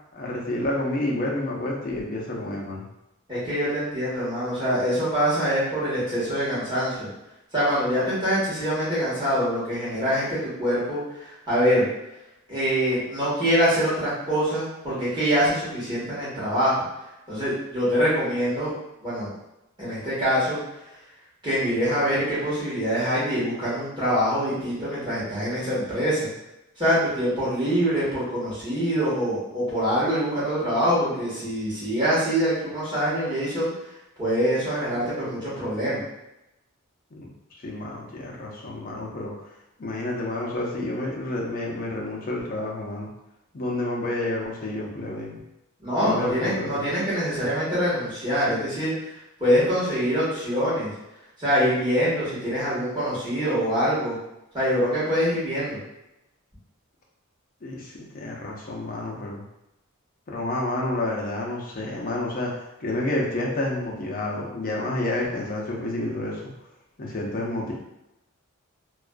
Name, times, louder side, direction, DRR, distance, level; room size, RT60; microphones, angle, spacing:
voice 1, 0.1-2.9 37.1-37.3 37.6-39.3 39.8-43.1 43.5-45.4 46.0-46.8 57.6-59.4 60.3-62.5 62.8-66.4 67.0-67.7, left 1 dB, 40° left, -2 dB, 0.5 m, -29 dB
voice 2, 3.3-7.1 7.5-11.9 12.5-16.9 17.3-18.7 19.0-19.3 19.8-20.6 21.4-26.3 26.8-33.7 34.2-36.0 45.8-48.9 49.4-50.9 51.4-54.2 54.5-55.8, equal, 20° right, -10 dB, 1.1 m, -24 dB
2.4 x 2.3 x 2.2 m, 0.89 s
head